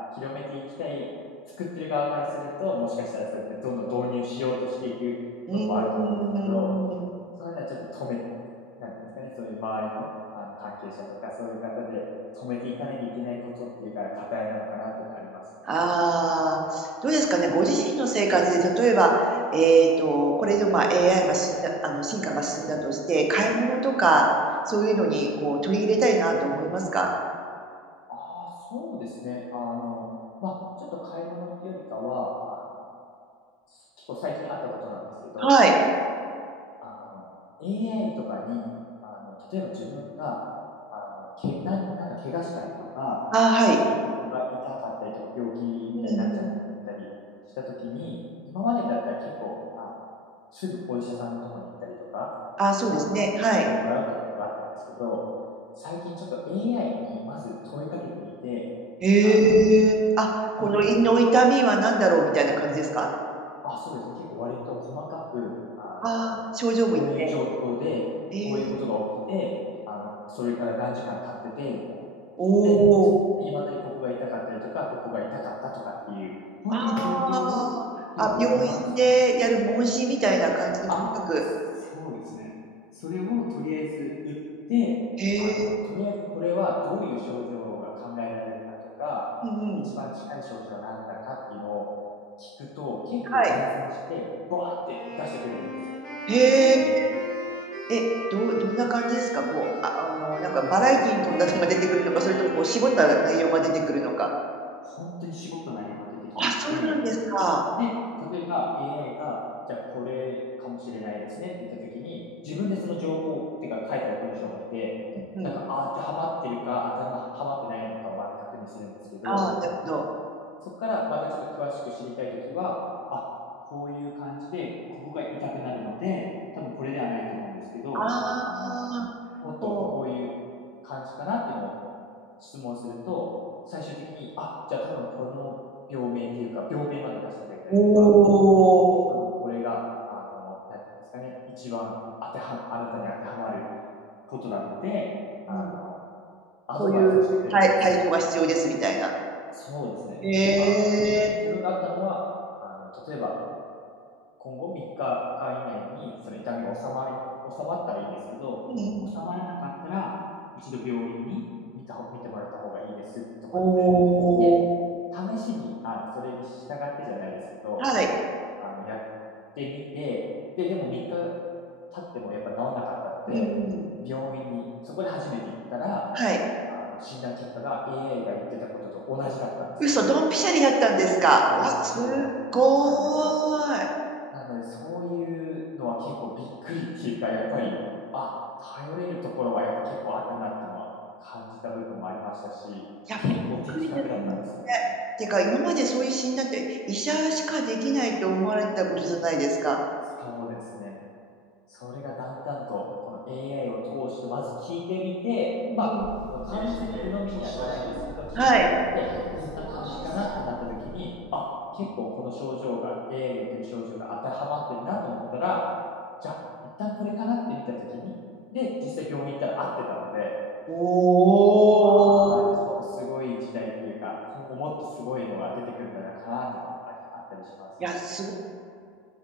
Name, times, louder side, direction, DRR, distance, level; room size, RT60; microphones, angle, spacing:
voice 1, 0.1-1.1 1.6-5.2 5.5-6.8 7.4-8.2 8.8-10.1 10.3-12.0 12.3-15.4 28.1-30.0 30.4-30.5 30.8-32.9 33.7-33.8 34.1-35.5 36.8-37.2 37.6-38.6 39.0-40.4 40.9-43.2 44.2-46.3 46.8-47.1 47.5-48.2 48.5-49.9 50.5-52.3 52.9-53.1 53.7-54.0 54.3-55.2 55.8-58.7 59.2-59.5 60.6-60.8 63.6-66.3 66.9-68.0 68.4-69.5 69.9-72.0 72.6-72.7 73.4-76.3 76.6-77.6 78.2-78.8 80.9-81.0 81.8-82.5 82.9-84.4 84.7-84.9 85.4-88.6 89.0-89.2 89.8-91.8 92.4-96.0 96.3-96.4 96.8-96.9 104.8-106.9 107.7-107.9 108.2-109.4 109.7-111.5 111.9-114.9 115.4-119.4 120.8-122.7 123.1-123.2 123.6-126.3 126.6-128.0 128.4-128.8 129.4-130.3 130.8-131.7 132.4-133.3 133.7-135.5 135.9-138.1 139.1-139.8 140.1-140.8 141.1-141.9 142.3-143.6 144.3-145.1 145.5-146.0 146.7-147.1 147.4-147.7 149.5-150.2 150.6-150.9 151.4-152.2 152.6-153.3 154.4-157.2 157.4-158.6 159.0-160.1 160.6-161.4 161.7-163.2 163.8-164.0 164.3-164.5 165.1-167.8 168.6-169.0 169.6-170.2 170.6-171.3 171.9-173.5 174.0-176.0 176.7-179.8 181.5-182.2 182.8-183.4 184.3-187.7 188.1-188.3 188.6-190.9 191.2-192.8 193.2-194.6 200.2-201.0 201.7-205.5 205.8-205.9 206.2-209.0 209.4-211.4 211.7-215.6 216.2-216.3 216.8-218.1 218.5-220.4 221.8-222.4 222.8-226.9 227.3-227.7, left 3 dB, 80° left, -3 dB, 0.4 m, -32 dB
voice 2, 5.5-7.0 15.6-24.3 24.7-27.1 35.4-35.7 43.3-43.8 46.0-46.4 52.6-53.7 59.0-63.1 66.0-67.3 68.3-68.8 72.4-73.1 76.7-77.8 78.2-80.9 81.3-81.4 85.2-85.7 89.4-89.9 93.3-93.5 96.3-97.1 97.9-98.0 98.3-104.3 106.4-107.6 115.4-115.5 119.2-120.1 127.9-129.1 129.6-129.9 137.7-139.1 145.5-145.7 146.8-147.2 147.5-149.1 150.2-151.3 158.7-159.0 163.5-164.6 167.8-168.1 173.3-173.8 176.1-176.4 179.8-182.3 182.5-183.9 193.1-193.2 193.8-194.3 194.7-194.8 195.2-199.8 205.7-206.0 208.4-208.7 220.7-222.6 227.8-228.3, right 2 dB, 20° right, 1 dB, 0.3 m, -22 dB
Wind instrument woodwind instrument, 94.9-103.6, equal, 30° left, 1.0 m, -35 dB
Subway metro underground, 206.0-211.1, right 1 dB, 80° right, 0.9 m, -37 dB
2.6 x 2.5 x 3.7 m, 2.3 s
supercardioid pair, 160°, 3 cm